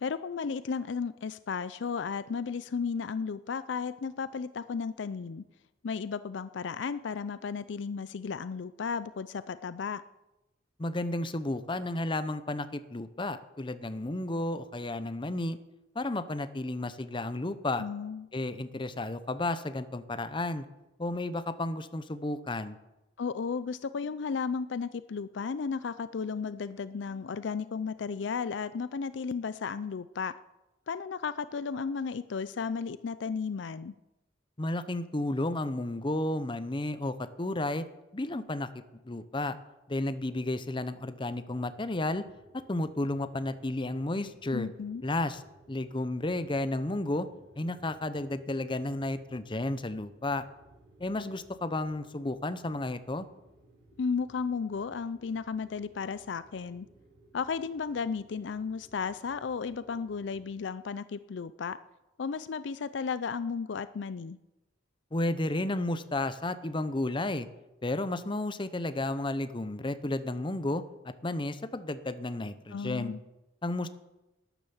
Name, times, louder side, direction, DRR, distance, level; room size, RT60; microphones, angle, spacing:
voice 1, 0.0-5.4 5.8-10.0 17.8-18.3 23.2-30.3 30.9-33.9 44.5-45.0 54.0-56.9 57.3-61.8 62.2-64.4 72.7-73.2, left 5 dB, 65° left, 15 dB, 0.4 m, -34 dB
voice 2, 10.8-15.6 15.9-17.8 18.3-20.7 21.0-22.8 34.6-37.9 38.1-39.6 39.9-42.2 42.7-44.7 45.0-45.4 45.7-47.3 47.6-50.5 51.0-53.3 65.1-67.5 67.8-73.1 73.6-73.9, left 2 dB, 25° left, 13 dB, 0.8 m, -32 dB
sound 1, 41.2-60.5, right 2 dB, 65° right, 5.9 m, -59 dB
12.5 x 10.5 x 7.1 m, 0.96 s
head